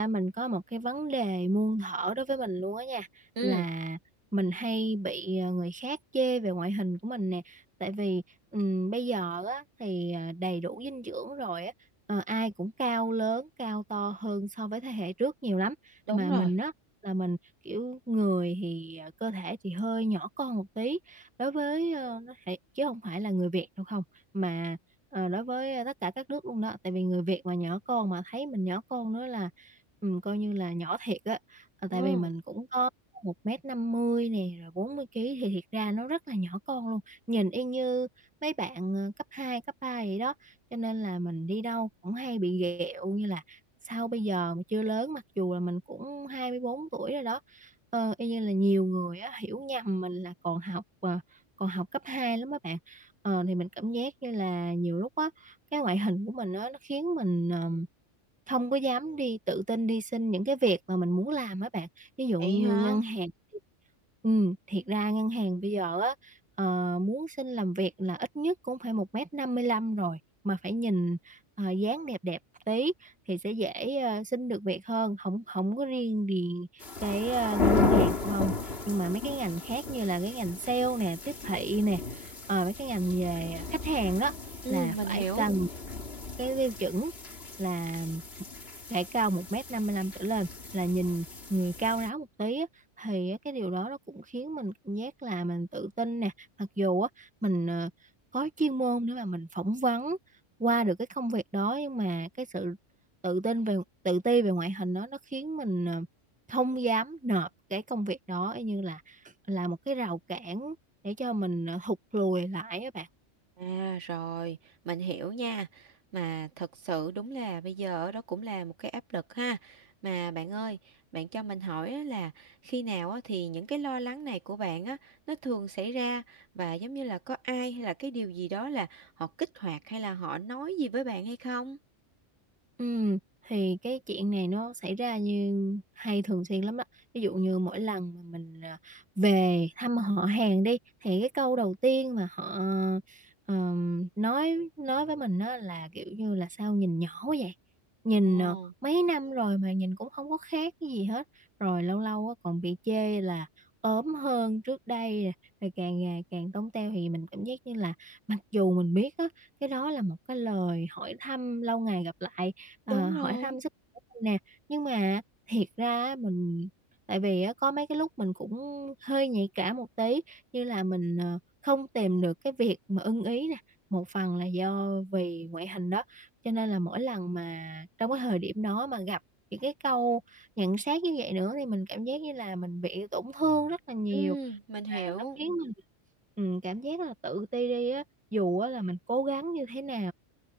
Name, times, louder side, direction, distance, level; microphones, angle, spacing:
voice 1, 0.0-3.1 3.4-4.0 4.3-8.2 8.5-11.7 12.1-16.7 17.0-17.4 17.6-24.0 24.3-24.8 25.1-29.7 30.0-32.9 33.1-38.1 38.4-43.6 43.8-51.2 51.6-57.9 58.5-63.3 64.2-70.2 70.4-72.4 72.7-78.5 78.9-84.3 84.7-85.7 86.4-87.1 87.6-88.2 88.9-90.5 90.7-92.7 93.0-96.3 96.6-97.9 98.3-100.2 100.6-102.8 103.2-106.1 106.5-109.2 109.5-110.8 111.0-113.1 132.8-136.8 137.1-147.5 148.0-148.6 148.8-151.2 151.6-153.5 153.8-155.3 155.6-163.7 164.1-164.4 164.7-165.2 165.5-166.7 167.1-173.6 173.9-179.2 179.5-184.4 184.9-185.7 186.4-188.0 188.3-190.1, right 2 dB, 5° right, 1.1 m, -30 dB
voice 2, 3.4-3.7 16.1-16.5 31.9-32.3 62.4-63.0 84.6-85.5 113.6-114.6 114.8-120.8 121.1-131.8 148.2-148.7 162.9-163.6 184.1-185.4, right 5 dB, 75° right, 1.5 m, -34 dB
sound 1, 76.8-92.1, left 3 dB, 55° left, 2.9 m, -34 dB
omnidirectional pair, 1.3 m